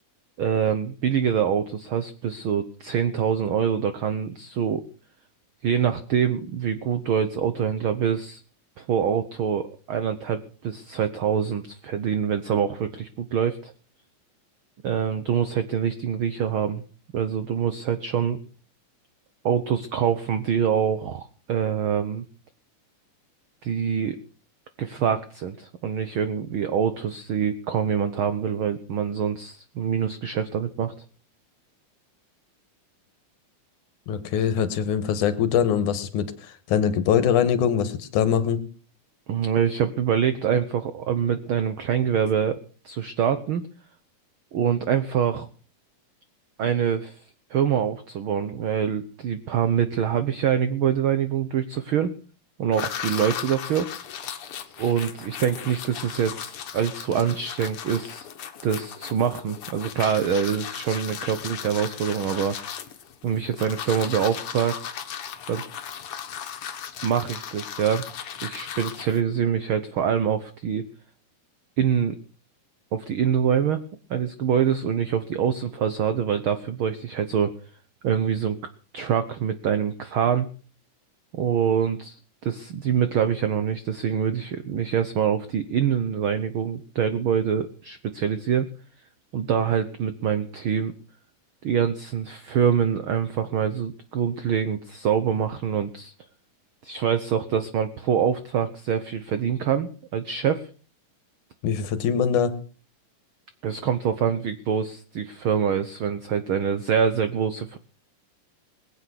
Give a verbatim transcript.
Ähm, billigere Autos hast, bis so zehntausend Euro, da kannst du, je nachdem, wie gut du als Autohändler bist, pro Auto eineinhalb bis zweitausend verdienen, wenn es aber auch wirklich gut läuft. Ähm, du musst halt den richtigen Riecher haben. Also du musst halt schon Autos kaufen, die auch, ähm, die gefragt sind und nicht irgendwie Autos, die kaum jemand haben will, weil man sonst ein Minusgeschäft damit macht. Okay, hört sich auf jeden Fall sehr gut an. Und was ist mit deiner Gebäudereinigung? Was willst du da machen? Mhm, Ich habe überlegt, einfach äh, mit einem Kleingewerbe zu starten und einfach eine Firma aufzubauen, weil die paar Mittel habe ich ja, eine Gebäudereinigung durchzuführen und auch die Leute dafür. Und ich denke nicht, dass es jetzt allzu anstrengend ist, das zu machen. Also klar, äh, es ist schon eine körperliche Herausforderung, aber wenn mich jetzt eine Firma beauftragt, dann mache ich das, ja. Ich spezialisiere mich halt vor allem auf die Innen, auf die Innenräume eines Gebäudes und nicht auf die Außenfassade, weil dafür bräuchte ich halt so irgendwie so einen Truck mit einem Kran. Und das, die Mittel habe ich ja noch nicht, deswegen würde ich mich erstmal auf die Innenreinigung der Gebäude spezialisieren und da halt mit meinem Team die ganzen Firmen einfach mal so grundlegend sauber machen. Und ich weiß auch, dass man pro Auftrag sehr viel verdienen kann als Chef. Wie viel verdient man da? Es kommt drauf an, wie groß die Firma ist. Wenn es halt eine sehr, sehr große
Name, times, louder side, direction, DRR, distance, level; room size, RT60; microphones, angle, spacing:
voice 1, 0.4-4.8 5.6-8.4 8.8-13.7 14.8-16.8 17.1-18.4 19.4-22.2 23.6-24.2 24.8-31.0 39.3-42.6 42.8-43.6 44.5-45.5 46.6-47.2 47.5-52.1 52.6-54.2 54.8-58.3 58.6-62.6 63.2-64.8 65.5-65.6 67.0-68.0 68.4-70.8 71.8-72.2 72.9-73.8 74.1-77.5 78.0-78.6 78.9-80.5 81.3-88.7 89.3-90.9 91.6-96.1 96.8-100.7 103.6-107.8, right 8 dB, 70° right, 11 dB, 1.2 m, -25 dB
voice 2, 34.1-38.6 101.6-102.5, left 8 dB, 75° left, 13 dB, 2.6 m, -23 dB
sound 1, 52.7-69.2, left 9 dB, 55° left, 1.8 m, -36 dB
21.0 x 8.8 x 6.3 m, 0.40 s
omnidirectional pair, 3.7 m